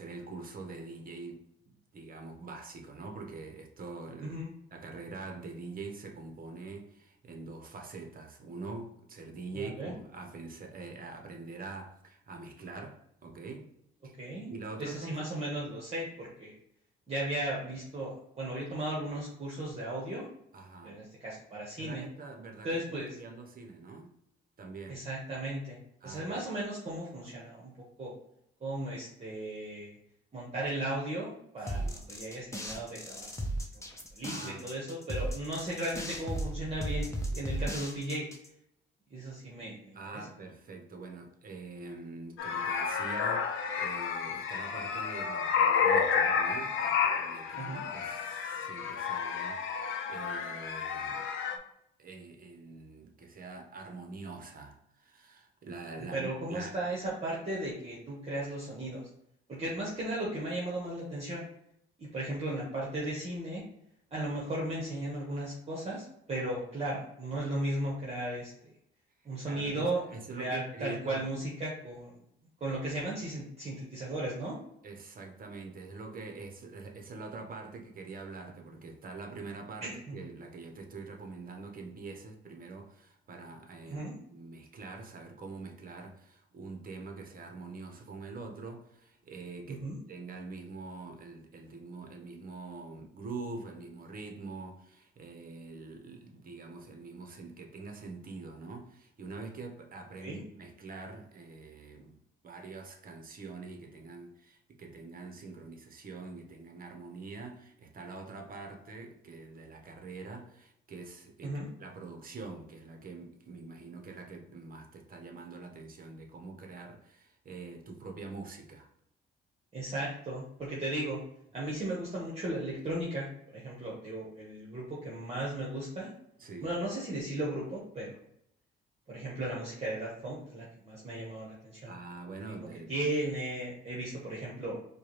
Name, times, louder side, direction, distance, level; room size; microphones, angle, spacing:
voice 1, 0.0-4.4 4.7-13.7 14.0-14.2 14.5-15.3 20.5-21.0 21.8-24.1 24.6-25.0 26.0-26.4 31.6-32.0 34.2-34.6 39.9-51.3 52.0-56.9 69.2-71.2 74.8-89.8 90.1-102.2 102.4-118.9 126.4-126.7 131.8-132.9, right 3 dB, 45° right, 0.9 m, -45 dB
voice 2, 9.5-9.9 14.2-14.5 14.8-16.5 17.1-20.3 20.8-22.0 22.6-23.2 24.9-25.8 26.0-27.7 28.0-28.1 28.6-29.9 30.3-33.3 33.7-33.8 34.1-38.3 39.1-40.3 47.6-47.8 56.0-59.1 59.5-61.4 62.0-63.6 64.1-68.7 69.2-70.0 70.3-72.1 72.6-74.6 79.8-80.2 83.9-84.1 89.7-90.0 100.2-100.4 111.4-111.7 119.7-121.2 121.5-126.1 126.6-128.1 129.1-131.9 132.9-134.9, right 1 dB, 30° right, 1.2 m, -36 dB
sound 1, 31.7-38.5, right 1 dB, 15° left, 0.8 m, -36 dB
sound 2, 42.4-51.6, left 6 dB, 85° left, 0.5 m, -31 dB
4.6 x 2.3 x 3.1 m
cardioid pair, 90°, 20 cm